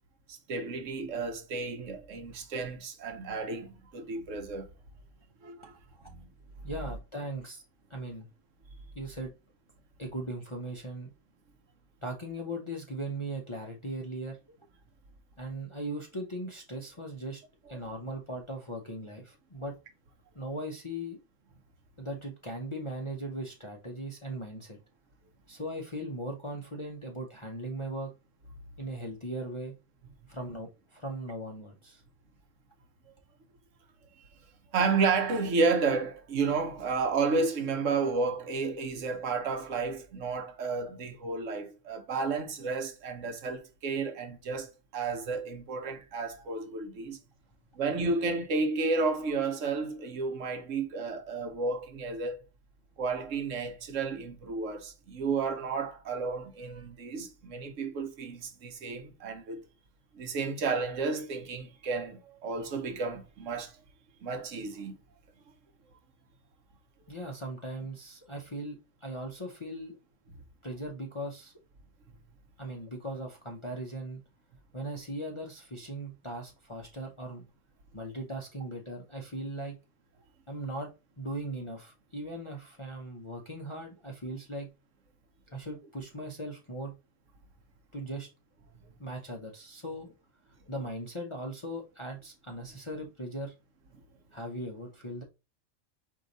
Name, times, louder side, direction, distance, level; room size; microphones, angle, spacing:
voice 1, 0.3-4.7 5.4-5.7 6.1-6.2 34.7-47.2 47.8-52.4 53.0-59.6 60.1-63.8 64.2-65.0 72.1-72.2 88.8-88.9, right 4 dB, 65° right, 1.1 m, -32 dB
voice 2, 5.6-6.1 6.6-7.6 7.9-8.3 8.9-9.3 10.0-11.1 12.0-14.4 15.4-17.4 17.7-19.7 20.3-21.2 22.0-24.8 25.5-28.1 28.8-29.7 30.3-32.0 67.1-70.0 70.6-71.5 72.6-74.2 74.7-77.4 77.9-79.8 80.5-80.9 81.2-84.7 85.5-86.9 87.9-88.3 89.0-90.1 90.7-93.5 94.3-95.2, right 1 dB, 30° left, 0.6 m, -38 dB
4.7 x 2.8 x 3.9 m
omnidirectional pair, 1.4 m